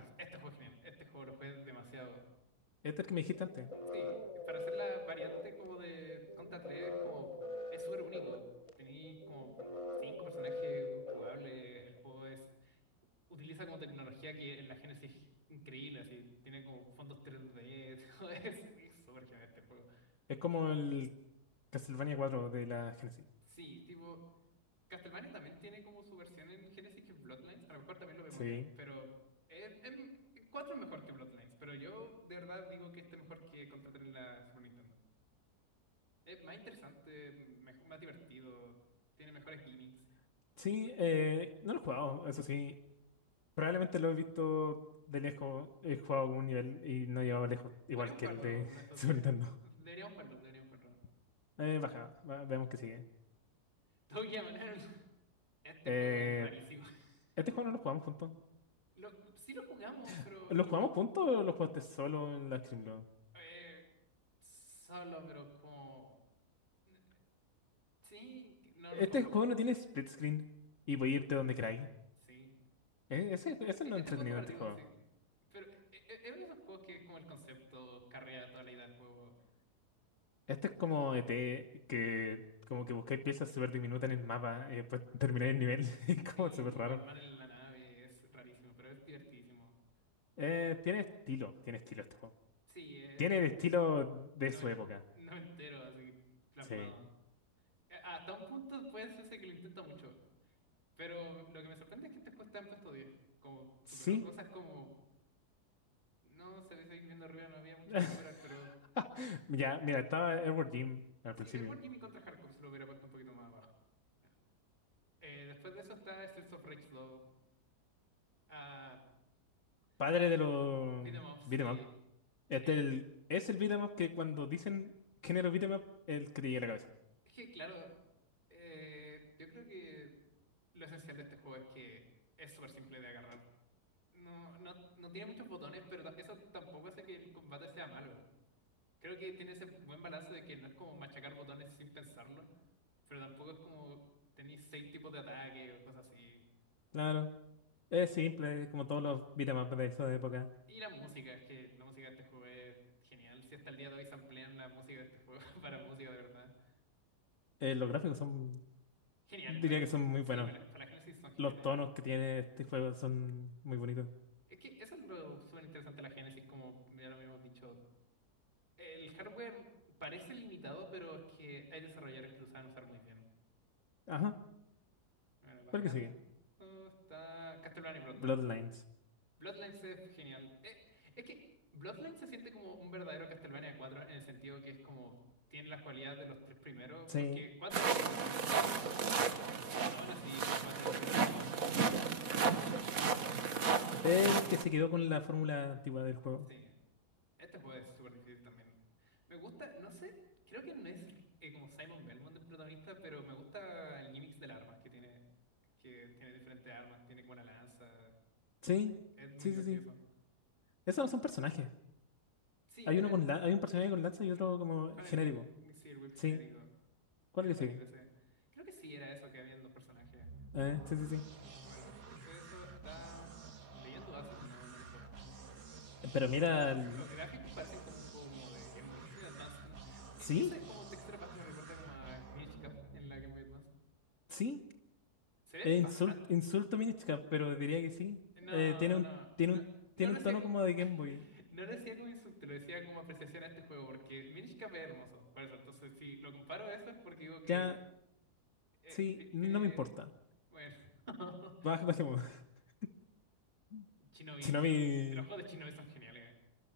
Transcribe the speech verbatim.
Este juego es genial. Este juego lo jugué demasiado. ¿Este es el que me dijiste antes? Sí, para hacer la variante como de Contra tres, como es súper único. Tení como cinco personajes jugables. El juego es utiliza como tecnología que en la Genesis es increíble, así. Tiene como fondos tres D. Es súper genial este juego. Es como el Castlevania cuatro de la Genesis. Sí, tipo... Castlevania también tiene como su versión en Genesis que es Bloodlines, a lo mejor también lo vemos, sí. Pero en cuatro es mejor que Bloodlines, pero yo de verdad digo que este es mejor que Contra tres en la Super Nintendo. Es más interesante, mejor, más divertido, tiene mejores gimmicks. Sí, eh, no lo he jugado, eso sí. Probablemente lo he visto de lejos, he jugado con un nivel y no he llegado lejos, igual que el de Super Nintendo. Deberíamos jugarlo, deberíamos jugarlo. Eh, baja, va, veamos que sigue. Este eh, juego es buenísimo. ¿Este juego no lo jugamos juntos? Lo, sí lo jugamos, pero... ¿Lo jugamos juntos o lo jugaste solo en la Streamlab? Eh, solo, pero como... Sí... No, este no, juego no tiene split screen y voy a irte donde queráis. Sí. Eh, ese, ese es lo entretenido de este juego. Sí. Pero es uno de esos juegos que como el concepto carrea toda la idea del juego. Este es como E T, que como que buscáis piezas súper diminutas en el mapa y después termináis el nivel. Es como súper raro. En la nave es rarísimo, pero es divertidísimo. Eh, tiene estilo, tiene estilo este juego. Sí, es... Tiene el estilo de no, su época. No me entero, así plasmado. Sí. Hasta un punto puede ser que lo intenta mucho. Pero lo que me sorprende es que este juego está en puesto diez. Como ¿sí? Cosas como... No, se ve seguir viendo arriba, no había mucho que esperar, pero... Ya, mira, estaba Edward Jim al principio. Sí, Edward Jim y Contra Hardcore se lo hubiera puesto un poquito más abajo. Eh, después de eso está Streets of Rage dos. Uh, Padre de los... Beat'em up. Sí. Este el, es el beat'em up que cuando dicen género beat'em up, el que te llega a la cabeza. Es que, claro, eh, yo creo que lo esencial de este juego es que es súper simple de agarrar. No, no, no tiene muchos botones, pero eso tampoco hace que el combate sea malo. Creo que tiene ese buen balance de que no es como machacar botones sin pensarlo, pero tampoco es como tenéis seis tipos de ataque o cosas así. Claro, es simple, como todos los beat'em up de esa época. Y la música, es que la música de este juego es genial. Si hasta el día de hoy se amplían la música de este juego para música de verdad. Eh, los gráficos son... Genial. Diría que son muy buenos. Sí, para, para son los tonos que tiene este juego son muy bonitos. Es que eso es lo súper interesante de la Genesis, como ya lo habíamos dicho. El hardware parece limitado, pero es que hay desarrolladores que lo saben usar muy bien. Ajá. Bueno, ¿por qué sigue? Está Castlevania Bloodlines. Bloodlines. Bloodlines es genial. Eh, es que Bloodlines se siente como un verdadero Castlevania cuatro en el sentido que es como... Tiene las cualidades de los tres primeros. Sí. Porque cuatro... El que se quedó con la fórmula antigua del juego. Sí. Este juego es súper difícil también. Me gusta, no sé, creo que no es eh, como Simon Belmont el protagonista, pero me gusta el gimmick de las armas que tiene. Que tiene diferentes armas, tiene como una lanza. Sí, sí, sí, sí. Esos no son personajes. Sí, hay, uno con la, hay un personaje con lanza y otro como genérico. Sí, el whip sí. Genérico. ¿Cuál es ese? Creo que sí era eso, que habían dos personajes. Eh, sí, sí, sí. Eso está leyendo así, no, no. Pero mira... El... Los gráficos parecen como de Advance. ¿Sí? Es como textura más me recuerda como a Minish Cap en la Game Boy Advance. ¿Sí? Eh, insult, insulto Minish Cap, pero diría que sí. No, eh, tiene un, no, tiene un, no, tiene no un tono como, como de Game Boy. No lo decía como insulto, lo decía como apreciación a este juego, porque Minish Cap es hermoso. Por eso, entonces si lo comparo a eso es porque digo que... Ya... Eh, sí, eh, no me importa. Bueno. Bajemos. Shinobi. Shinobi... Los juegos de Shinobi son geniales.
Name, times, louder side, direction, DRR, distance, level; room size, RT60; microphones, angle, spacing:
voice 1, 0.0-2.2 3.9-7.3 7.7-8.4 8.7-9.5 10.0-12.8 13.3-20.1 23.4-24.3 24.9-29.1 29.5-30.1 30.3-35.0 36.3-38.7 39.2-39.9 48.0-49.3 49.6-51.0 54.1-55.0 55.6-57.3 58.9-60.9 63.3-63.8 64.4-66.2 66.9-67.0 68.0-69.2 72.2-72.5 73.8-74.9 75.5-79.3 86.4-89.7 92.7-93.3 94.5-94.7 95.1-96.1 96.5-97.1 97.9-100.2 101.0-103.1 103.4-104.9 106.2-108.7 111.4-113.7 114.2-114.3 115.2-117.2 118.5-119.0 121.0-121.9 122.6-122.7 127.3-127.9 128.5-130.1 130.7-132.0 132.4-133.4 134.1-138.2 139.0-142.5 143.1-144.0 144.4-146.4 150.7-152.7 153.0-156.5 159.3-160.0 160.3-161.7 164.5-167.8 168.8-169.7 170.0-173.3 175.4-176.0 176.6-178.4 179.4-181.4 181.7-185.2 185.5-188.9 189.9-192.1 196.5-196.7 197.4-198.7 199.0-200.1 200.5-205.2 205.8-208.1 209.2-210.0 212.7-213.2 214.3-214.4 215.0-215.3 215.6-216.7 217.4-218.1 218.5-220.3 221.6-223.4 223.8-225.3 227.0-233.7 235.5-236.2 238.4-239.3 239.5-239.6 240.0-240.4 240.8-247.7 248.8-249.8 250.5-251.7 254.0-254.6 255.1-256.3, right 1 dB, 25° right, 3 dB, 5.0 m, -50 dB
voice 2, 2.8-3.7 20.4-21.1 21.7-23.1 28.4-28.7 40.6-42.7 43.6-44.8 45.1-47.6 47.9-48.6 49.0-49.5 51.6-53.0 55.9-56.5 57.4-58.3 60.1-60.2 60.5-63.0 68.9-70.4 70.9-71.9 73.1-74.8 80.5-82.4 82.7-87.0 90.4-92.3 93.2-95.0 96.7-96.9 103.9-104.2 107.9-108.7 109.1-111.7 120.0-121.2 121.5-121.8 122.5-123.0 123.3-124.9 125.2-125.8 126.1-126.8 146.9-147.3 147.9-150.5 157.6-158.6 159.5-160.5 161.4-164.1 174.1-174.3 175.7-176.1 178.2-178.8 187.1-187.4 194.0-196.5 208.6-209.0 209.4-209.8 210.9-211.7 212.9-215.5 216.2-216.4 217.3-217.8 220.5-221.2 226.1-227.1 230.2-230.5 234.3-234.6 235.6-238.2 238.5-239.0 239.4-239.6 240.0-241.2 247.5-247.8 248.9-250.1 251.6-252.4 253.7-253.9 254.4-255.2, left 6 dB, 50° left, 9 dB, 1.4 m, -35 dB
sound 1, 3.3-12.0, left 2 dB, 20° left, 2.3 m, -43 dB
sound 2, 187.7-194.6, right 5 dB, 60° right, 1.9 m, -34 dB
sound 3, 219.9-233.6, right 4 dB, 80° right, 2.3 m, -52 dB
24.5 x 23.0 x 5.8 m, 0.79 s
omnidirectional pair, 1.7 m